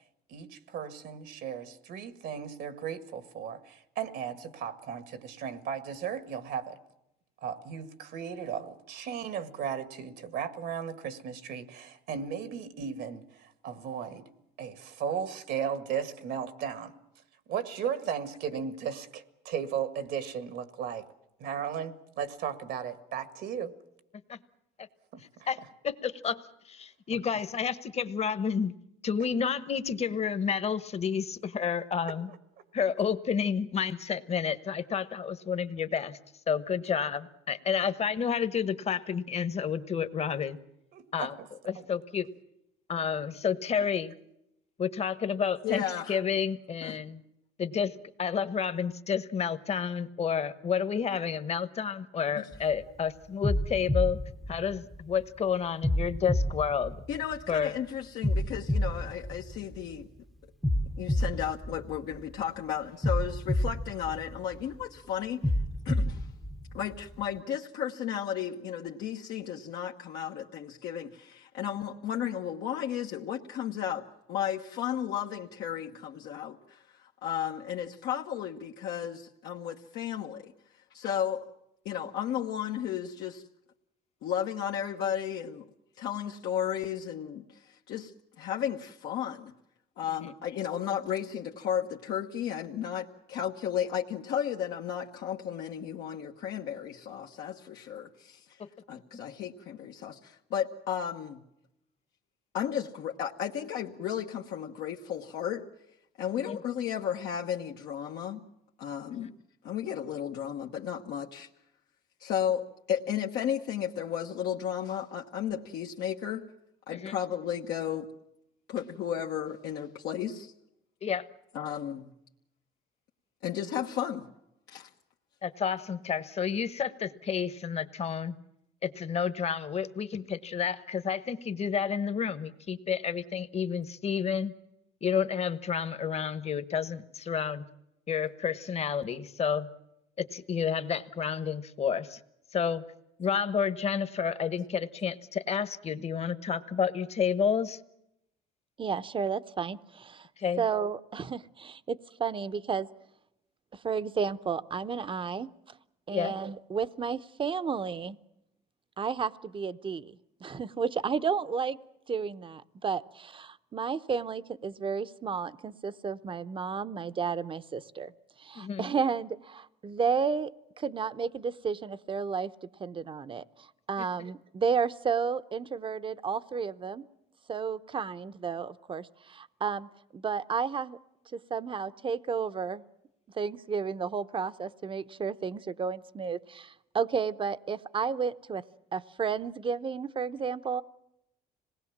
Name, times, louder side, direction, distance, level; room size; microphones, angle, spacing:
voice 1, 0.3-6.8 7.4-14.3 14.6-17.0 17.5-21.1 21.4-23.7 25.1-25.5 32.0-32.1 37.8-37.9 40.9-41.5 41.8-41.9, right 8 dB, 75° right, 1.9 m, -36 dB
voice 2, 25.8-28.7 29.0-32.3 32.7-36.2 36.5-40.6 41.1-41.3 41.7-42.3 42.9-44.1 44.8-47.2 47.6-47.9 48.2-54.2 54.5-57.0 57.5-57.7 106.5-106.6 116.9-117.1 121.0-121.3 125.4-128.3 128.8-134.5 135.0-137.7 138.1-139.7 140.2-142.2 142.5-142.8 143.2-147.8 150.4-150.6 156.1-156.4 168.5-168.9 174.0-174.1, left 7 dB, 40° left, 1.2 m, -30 dB
voice 3, 45.6-46.2 46.8-47.0 52.3-52.5 57.1-60.1 61.0-65.5 65.8-66.3 66.7-81.5 81.8-83.5 84.2-85.7 86.0-89.5 90.0-98.6 98.9-101.4 102.5-105.6 106.2-108.4 108.8-109.3 109.6-111.5 112.2-116.4 116.9-118.1 118.7-120.5 121.5-122.1 123.4-124.3 124.7-124.9, left 9 dB, 75° left, 1.3 m, -34 dB
sound 1, 52.5-52.8 53.4-55.2 55.8-57.6 58.2-60.0 60.6-62.4 63.0-64.8 65.4-67.2, left 1 dB, ahead, 0.8 m, -30 dB
voice 4, 148.8-150.3 150.6-152.9 153.7-155.5 156.1-158.2 159.0-161.8 162.1-168.1 168.4-170.5 170.8-172.5 172.8-177.0 177.5-181.0 181.3-182.8 183.3-188.6 188.9-190.8, right 6 dB, 30° right, 0.8 m, -32 dB
26.5 x 19.5 x 7.3 m
cardioid pair, 110°, 17 cm